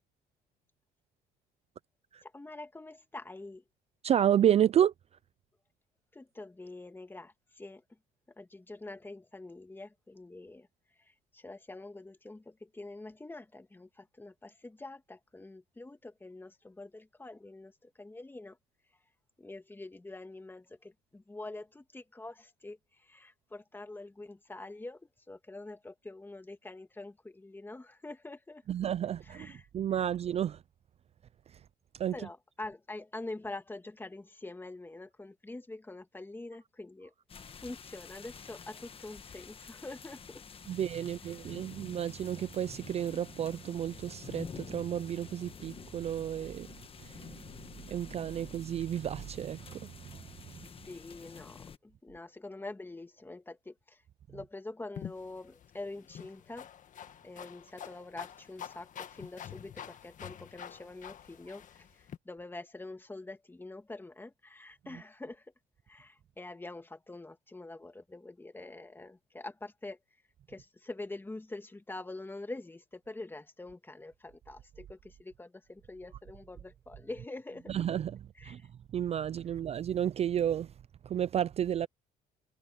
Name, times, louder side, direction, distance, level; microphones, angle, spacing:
voice 1, 2.2-3.6 6.1-7.8 8.4-10.7 11.3-18.6 19.4-28.6 29.3-29.7 32.1-37.1 37.6-40.4 50.5-54.0 54.3-56.7 57.2-65.5 65.9-70.0 70.5-77.7 78.4-78.7, left 2 dB, 10° left, 1.9 m, -45 dB
voice 2, 4.0-4.9 28.7-30.6 31.5-31.6 31.9-32.3 40.7-46.7 47.0-47.4 47.8-50.5 77.7-78.6 78.9-80.7 81.0-81.9, right 10 dB, 40° right, 0.4 m, -31 dB
sound 1, 37.3-51.8, left 6 dB, 35° left, 1.3 m, -49 dB
sound 2, 54.9-62.2, left 9 dB, 50° left, 1.5 m, -47 dB
cardioid pair, 110°, 17 cm